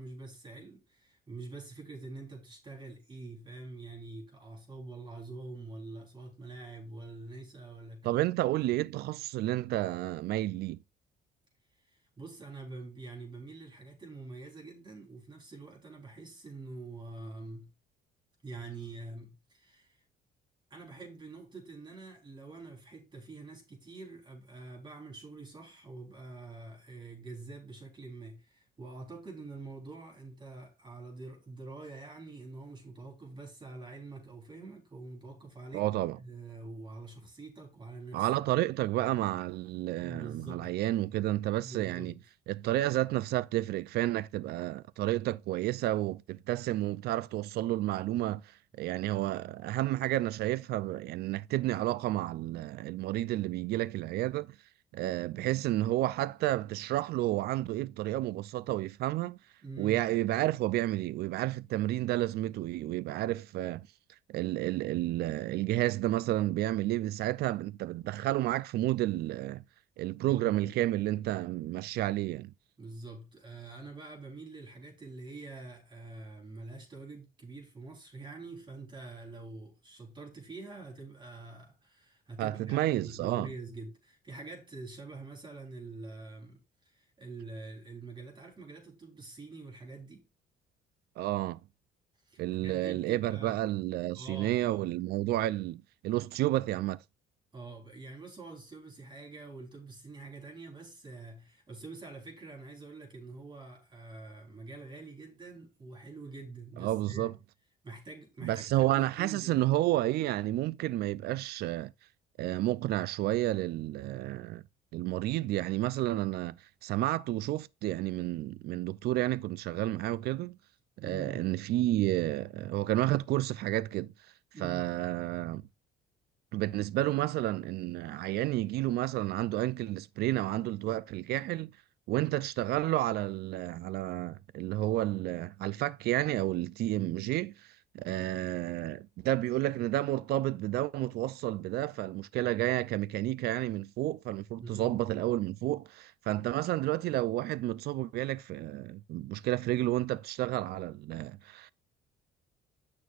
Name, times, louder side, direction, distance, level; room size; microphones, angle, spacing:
voice 1, 0.0-8.3 11.9-17.7 18.4-20.0 20.7-35.9 36.2-38.6 40.0-40.8 41.6-42.2 59.6-60.0 70.3-70.9 72.8-90.3 92.2-93.6 94.1-94.9 97.5-107.3 107.8-109.7 121.0-121.5 124.5-124.8 144.6-145.0, right 3 dB, 25° right, 3.9 m, -46 dB
voice 2, 8.0-10.8 35.7-36.2 38.1-42.1 42.5-48.4 48.8-54.5 54.9-59.4 59.8-63.9 64.3-69.6 70.0-72.5 82.4-83.5 91.2-91.6 92.4-97.0 106.8-107.3 108.4-111.9 112.4-114.6 114.9-120.6 121.0-124.1 124.6-125.7 126.5-131.7 132.1-137.7 137.9-151.7, right 15 dB, 70° right, 0.4 m, -31 dB
11.5 x 6.5 x 2.5 m
cardioid pair, 110°, 17 cm